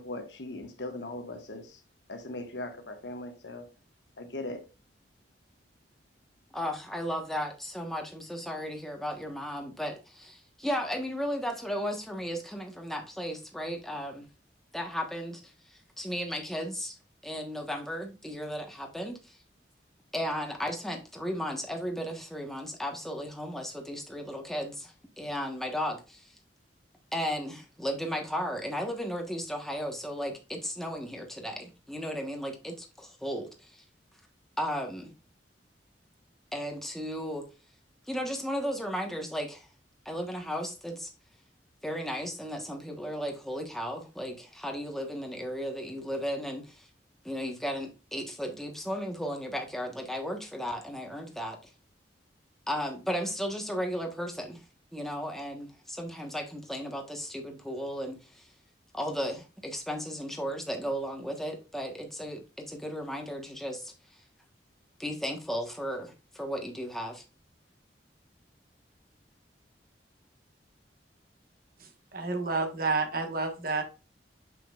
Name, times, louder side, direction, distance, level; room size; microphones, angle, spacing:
voice 1, 0.0-1.8 2.1-3.7 4.2-4.7, left 2 dB, 90° left, 1.4 m, -39 dB
voice 2, 6.5-14.3 14.7-15.4 15.7-17.0 17.2-19.4 20.1-26.3 27.1-33.8 34.6-35.1 36.5-37.4 38.1-39.7 40.0-41.1 41.8-46.9 47.2-51.7 52.7-54.6 54.9-58.5 58.9-63.9 65.0-67.2, equal, ahead, 1.2 m, -35 dB
voice 3, 72.1-73.8, right 3 dB, 55° right, 1.4 m, -29 dB
7.0 x 5.9 x 2.4 m
head